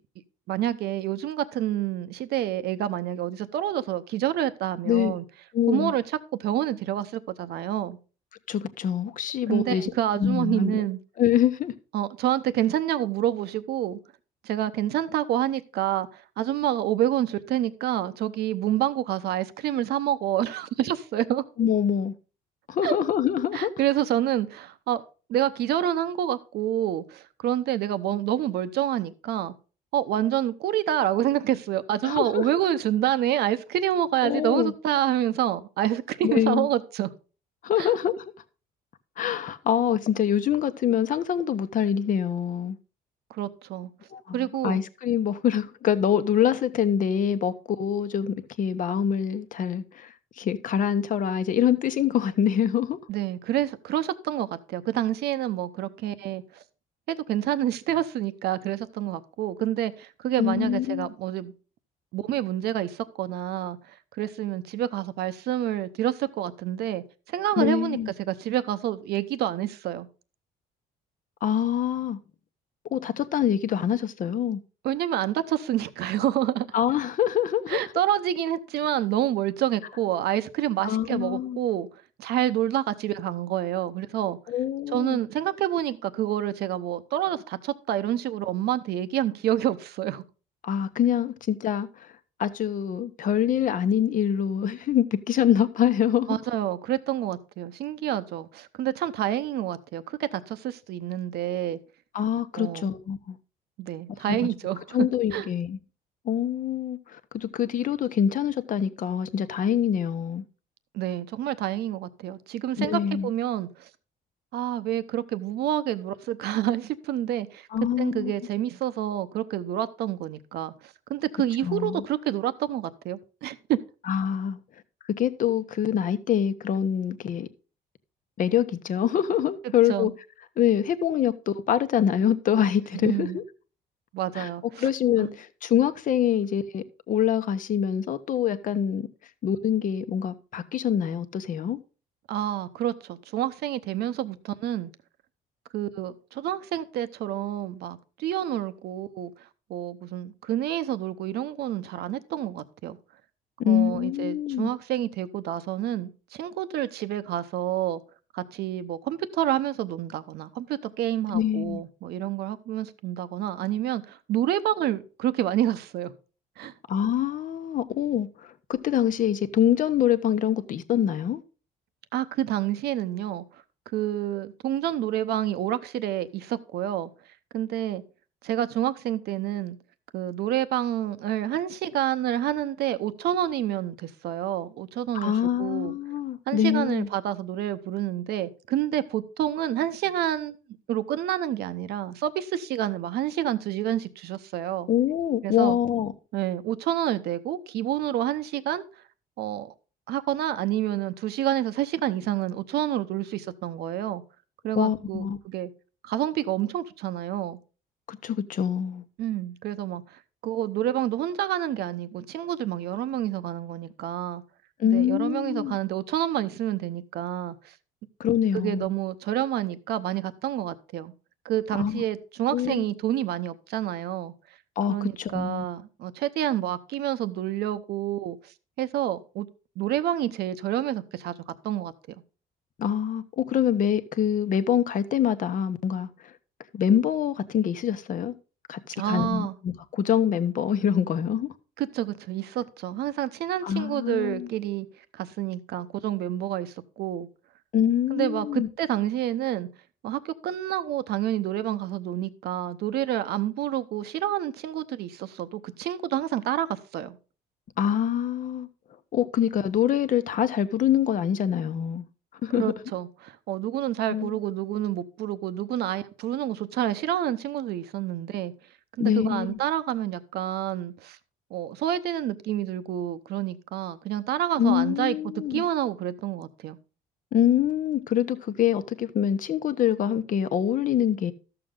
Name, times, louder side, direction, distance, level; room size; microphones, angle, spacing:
voice 1, 0.5-5.2 5.7-6.0 6.4-8.0 9.5-11.0 11.9-14.0 14.4-21.4 22.8-22.9 23.5-25.0 25.3-29.5 29.9-37.1 37.8-37.9 43.3-43.9 44.3-44.8 53.1-56.6 57.1-61.5 62.1-70.1 74.8-76.7 77.7-81.9 82.2-84.4 84.9-90.2 96.3-101.8 102.6-102.9 103.8-105.5 110.9-113.9 114.5-117.7 118.0-123.8 129.6-130.1 132.9-133.4 134.1-134.9 135.2-135.4 142.3-144.9 145.7-149.3 149.7-153.0 153.6-158.0 158.3-166.1 166.6-166.7 172.1-173.4 173.9-177.1 177.5-178.0 178.4-179.8 180.1-185.3 185.6-185.9 186.5-190.6 190.9-194.9 195.4-195.8 196.3-198.8 199.4-199.7 200.1-204.2 204.6-205.7 206.0-207.6 209.2-214.4 214.9-217.7 218.5-221.1 221.4-224.3 224.9-229.5 229.8-231.9 238.9-239.6 241.8-244.9 245.1-247.3 248.1-249.7 250.0-257.2 262.6-268.5 269.0-271.2 271.5-276.8, right 12 dB, 70° right, 0.8 m, -28 dB
voice 2, 4.8-5.2 5.5-5.9 8.5-9.9 10.2-10.8 11.2-11.7 21.6-22.1 22.7-23.7 32.0-32.4 34.2-34.7 36.2-36.7 37.6-38.2 39.2-42.8 44.1-53.0 60.4-61.1 67.6-68.1 71.4-72.2 72.9-74.6 76.7-77.8 80.8-81.6 84.5-85.2 90.6-92.1 92.4-96.4 102.1-103.4 104.3-104.5 104.9-105.8 106.2-110.4 112.8-113.3 117.7-118.3 121.6-122.0 124.1-124.6 125.2-127.5 128.4-130.1 130.6-133.4 134.3-134.5 134.8-139.1 139.4-141.8 153.6-154.7 161.3-161.8 166.9-171.4 185.1-187.1 194.9-196.1 204.7-205.4 208.1-209.0 214.8-215.8 218.2-218.9 221.7-222.0 222.5-222.9 224.8-225.7 232.8-236.1 236.7-238.3 238.7-238.8 239.1-241.5 243.6-244.5 247.7-248.7 257.8-258.7 259.1-262.0 262.4-262.6 264.1-264.4 269.0-269.6 274.6-275.6 277.3-281.3, left 10 dB, 50° left, 0.9 m, -25 dB
13.0 x 6.9 x 3.7 m
cardioid pair, 110°, 17 cm